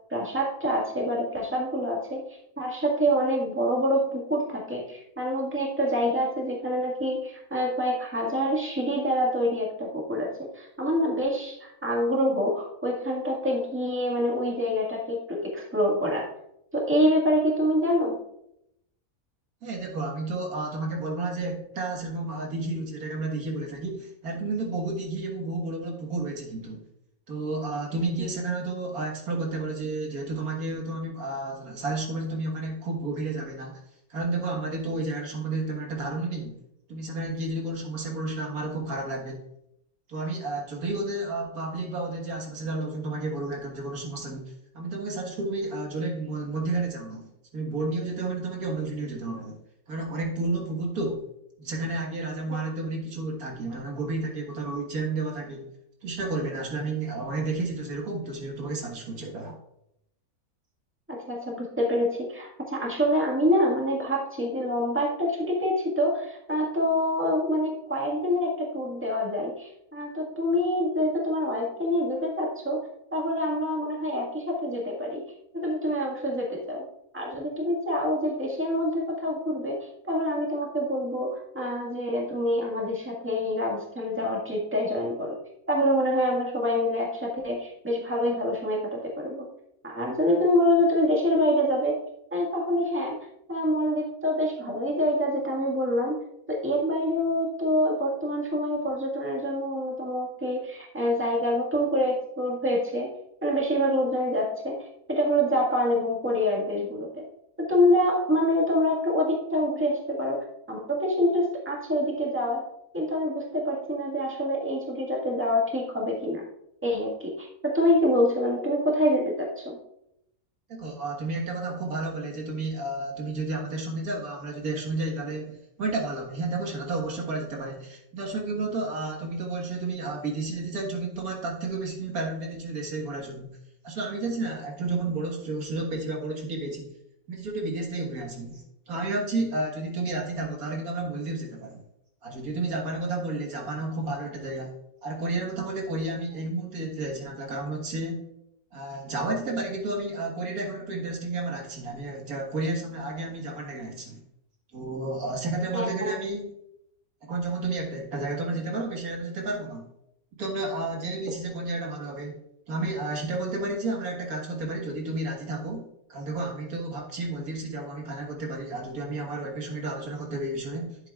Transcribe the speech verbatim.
প্রাসাদটা আছে বা প্রাসাদগুলো আছে, তার সাথে অনেক বড় বড় পুকুর থাকে। তার মধ্যে একটা জায়গা আছে যেখানে নাকি আহ, কয়েক হাজার সিঁড়ি দ্বারা তৈরি একটা পুকুর আছে। আমার না বেশ আগ্রহ ওইখানটাতে গিয়ে মানে ওই জায়গাটাকে একটু এক্সপ্লোর করা। তো এই ব্যাপারে কি তুমি জানো? হ্যাঁ দেখো, আমি তো আহ, তোমাকে বলবো না যে একটা সেরকম আহ, দিঘি রয়েছে যেটাকে আমরা দিঘি বলে থাকি। এরকম কিন্তু বহু দিঘি এবং বহু বড় বড় পুকুর রয়েছে কিন্তু। তো আহ, তুমি গিয়ে সেখানে তো এক্সপ্লোর করতে পারো, যে যেহেতু তোমাকে তো আমি সাজেস্ট করবো যে তুমি ওখানে খুব গভীরে যাবে না। কারণ দেখো, আমাদের তো ওই জায়গাটা সম্বন্ধে তেমন একটা ধারণা নেই। তুমি সেখানে গিয়ে যদি কোনো সমস্যায় পড়ো, সেটা আমারও খুব খারাপ লাগবে। তো আমি আহ, যতই ওদের পাবলিক বা ওদের যে আশেপাশে যারা লোকজন তোমাকে বলবো না কেন যে কোনো সমস্যা নেই, আমি তোমাকে সাজেস্ট করবো তুমি আহ, জলের ম- মধ্যেখানে যাও না। তুমি বোট নিয়েও যেতে হবে না, তোমাকে অন্য কিছু নিয়েও যেতে হবে না। কারণ অনেক পুরনো পুকুর তো, সেখানে আগে রাজা মহারাজাদের অনেক কিছু থাকে, মানে অনেক গভীর থাকে, কোথাও ওই চেন দেওয়া থাকে। তো সেটা করবে না আসলে, আমি আহ, অনেক দেখেছি তো সেরকম, তো সেই জন্য তোমাকে সাজেস্ট করছি এটা। আচ্ছা আচ্ছা, বুঝতে পেরেছি। আচ্ছা, আসলে আমি না মানে ভাবছি যে লম্বা একটা ছুটি পেয়েছি তো, আহ, তো মানে কয়েকদিনের একটা ট্যুর দেওয়া যায়। আহ, তো তুমি যেহেতু তোমার ওয়াইফকে নিয়ে যেতে চাচ্ছো, তাহলে আমরা মনে হয় একই সাথে যেতে পারি, যদি তুমি অবশ্যই যেতে চাও। আর যদি তুমি চাও যে দেশের মধ্যে কোথাও ঘুরবে, তাহলে আমি তোমাকে বলবো আহ যে তুমি আমাদের সাথে এই রাজস্থান যাওয়ার ট্রিপটাই জয়েন করো। তাহলে মনে হয় আমরা সবাই মিলে একসাথে বেশ ভালোই ভালো সময় কাটাতে পারবো। আর যদি তুমি বলো যে তুমি দেশের বাইরে যাবে, আহ, তাহলে হ্যাঁ, আহ, মলদ্বীপ তো বেশ ভালোই জায়গা, যেটা আমি বললাম। তো এর বাইরেও তো বর্তমান সময়ে পর্যটনের জন্য অন্যতম একটি আহ, জায়গা নতুন করে এক্সপ্লোর হয়েছে, মানে বেশিরভাগ লোকজনই যাচ্ছে। সেটা হলো জাপান এবং কোরিয়ার দেশগুলোতে। তো তোমরা মানে তোমরা একটু ওদিকটাও ঘুরে আসতে পারো। আমারও বেশ ইন্টারেস্ট আছে ওইদিকে যাওয়ার, কিন্তু আমি বুঝতে পারছি না যে আসলে এই ছুটিটাতে যাওয়া ঠিক হবে কিনা, এই আর কি। তা তুমি কি বলছো, মানে তুমি কোথায় যেতে চাচ্ছো? দেখো, আহ, তুমি একটা কথা খুব ভালো বলে যে তুমি আহ, তুমি যদি আমাদের সঙ্গে যাও বা আমরা যদি একসঙ্গে যাই, তাহলে ওইটা ভালো হবে। হ্যাঁ দেখো, সেটা তো অবশ্যই করা যেতে পারে। কিন্তু আসলে কি বলতো, আহ, তুমি তো বলছো যে তুমি আহ, বিদেশে যেতে চাইছো, কিন্তু তোমার তার থেকেও বেশি তুমি প্রায়োরিটি দিচ্ছ দেশে ঘোরার জন্য। আসলে আমি চাচ্ছি না, একটু যখন বড় সু- সুযোগ পেয়েছি বা বড় ছুটি পেয়েছি, আমি চাইছি একটু বিদেশ থেকে ঘুরে আসি। তো আমি ভাবছি আহ, যদি তুমি রাজি থাকো, তাহলে কিন্তু আমরা মলদ্বীপ যেতে পারি। আর যদি তুমি জাপানের কথা বললে, জাপানও খুব ভালো একটা জায়গা। আর কোরিয়ার কথা বললে, কোরিয়া আমি এই মুহূর্তে যেতে চাইছি না, তার কারণ হচ্ছে আহ যাওয়া যেতে পারে, কিন্তু আমি আহ, কোরিয়াটা এখন একটু ইন্টারেস্টিং আমার রাখছি না। আমি যা- কোরিয়ার সামনে আগে আমি জাপানটাকে রাখছি। তো আহ, সেক্ষেত্রে হ্যাঁ বলতে গেলে হ্যাঁ। আমি এখন, যখন তুমি একটা একটা জায়গা তো আমরা যেতে পারবো, বেশি জায়গা তো যেতে পারবো না। তো আমরা আহ, জেনে নিচ্ছি যে কোন জায়গাটা ভালো হবে। তো আমি আহ, সেটা বলতে পারি যে আমরা একটা কাজ করতে পারি, যদি তুমি রাজি থাকো। কারণ দেখো, আমি তো ভাবছি মলদ্বীপসে যাবো, আমি ফাইনাল করতে পারি। আর যদি আমি আমার ওয়াইফের সঙ্গে একটু আলোচনা করতে হবে এই বিষয়ে।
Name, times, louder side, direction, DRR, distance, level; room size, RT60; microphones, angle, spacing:
voice 1, 0.1-2.2 2.6-10.3 10.5-16.2 16.7-18.2 61.1-75.2 75.5-76.8 77.1-85.3 85.7-89.4 89.8-92.0 92.3-93.1 93.5-96.1 96.5-103.1 103.4-104.7 105.1-107.1 107.7-112.6 112.9-116.4 116.8-119.8 155.7-156.1, equal, 10° right, -2 dB, 1.7 m, -26 dB
voice 2, 19.6-26.8 27.3-33.8 34.1-36.6 36.9-39.4 40.1-47.2 47.5-49.6 49.9-51.3 51.6-55.7 56.0-59.5 120.7-133.5 133.8-136.9 137.3-141.8 142.2-144.7 145.0-148.3 148.7-154.2 154.7-156.5 157.2-159.9 160.4-162.4 162.7-171.0, right 2 dB, 80° right, 0 dB, 2.1 m, -31 dB
10.5 x 7.9 x 2.4 m, 0.78 s
omnidirectional pair, 1.5 m